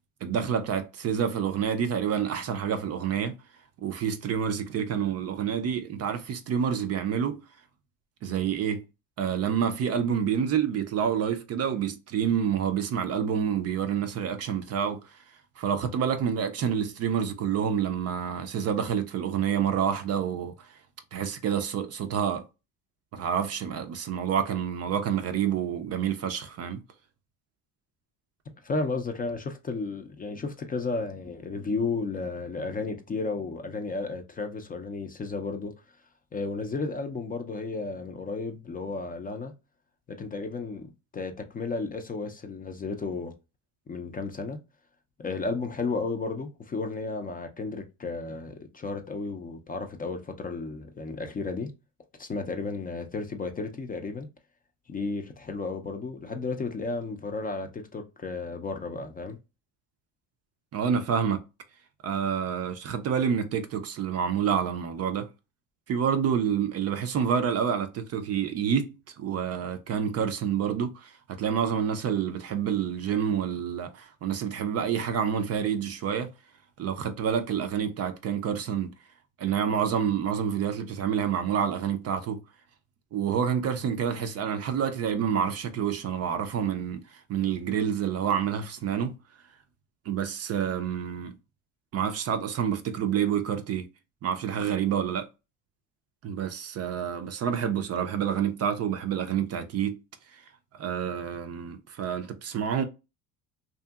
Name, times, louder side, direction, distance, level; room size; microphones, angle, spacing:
voice 1, 0.2-3.3 3.8-7.4 8.2-8.8 9.2-15.2 15.6-20.7 21.1-22.4 23.1-26.8 60.7-61.4 62.0-65.3 65.9-76.3 76.8-78.9 79.4-82.4 83.1-89.1 90.1-91.3 91.9-93.9 94.2-95.3 96.2-100.0 100.3-100.4 100.7-102.8, right 8 dB, 40° right, 0.4 m, -28 dB
voice 2, 28.6-35.7 36.3-39.5 40.1-43.3 43.9-44.6 45.2-51.7 52.2-54.3 54.9-59.4, left 3 dB, 20° left, 0.5 m, -33 dB
2.7 x 2.6 x 2.3 m
supercardioid pair, 95°, 39 cm